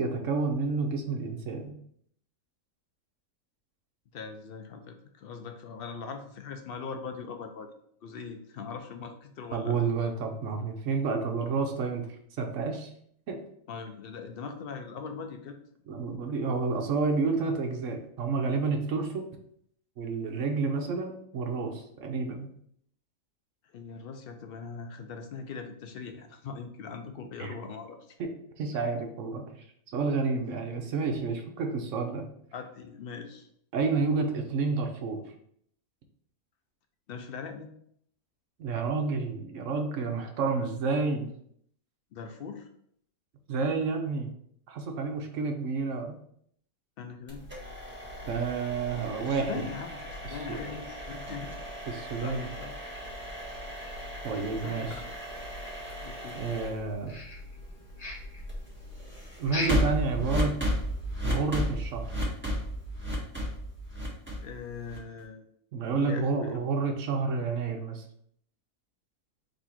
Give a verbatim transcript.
يتكون منه جسم الإنسان. ده ازاي حضرتك قصدك في... انا اللي عارفه في حاجه اسمها لور بادي وابر بادي، جزئين ما اعرفش هما كتر طب ولا. وال طب ما من فين بقى؟ طب الراس، طيب انت متصدقش؟ طيب لا، الدماغ تبع الابر بادي بجد. هو الأصل هو بيقول ثلاث أجزاء، هما غالبا التورسو والرجل مثلا والراس تقريبا. هي الراسية هتبقى درسناها كده في التشريح يمكن عندكم غيروها ما اعرفش. مش عارف والله، سؤال غريب يعني، بس ماشي ماشي، فكك من السؤال ده. عدي ماشي. أين يوجد إقليم دارفور؟ ده مش في العراق ده؟ يا راجل يا راجل يا محترم، ازاي؟ دارفور. ازاي يا ابني؟ حصلت عليه مشكلة كبيرة. انا كده. ده السودان يا واقع عم، في السودان يا عم. في السودان. طيب ماشي. آه، ماذا تعني عبارة غرة الشهر؟ آه، ما يقول لك غ- غرة شهر يناير مثلا.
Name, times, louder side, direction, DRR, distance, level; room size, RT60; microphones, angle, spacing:
voice 1, 0.0-1.7 9.5-12.0 12.4-12.9 13.3-13.4 15.9-19.3 20.0-22.5 27.4-27.5 28.2-28.3 28.6-32.3 33.7-35.3 38.6-41.3 43.5-44.3 44.7-46.2 48.3-49.6 50.2-50.6 51.9-52.5 54.2-54.9 56.3-57.1 59.4-60.5 61.2-62.3 65.7-68.0, right 4 dB, 65° right, 4 dB, 0.9 m, -30 dB
voice 2, 4.1-7.7 8.0-9.8 13.7-15.6 23.7-28.2 32.5-33.5 37.1-37.7 42.1-42.7 47.0-47.5 49.2-51.8 52.2-52.7 54.6-55.1 56.0-56.4 64.4-65.5 65.9-66.6, left 5 dB, 75° left, 6 dB, 0.5 m, -41 dB
sound 1, 47.3-65.2, equal, 10° right, 1.1 m, -35 dB
sound 2, 57.1-57.7 58.0-58.4 59.4-60.0 60.3-60.4 60.9-61.0 61.4-61.5, left 1 dB, 30° left, 1.1 m, -36 dB
4.0 x 2.8 x 4.3 m, 0.67 s
omnidirectional pair, 1.5 m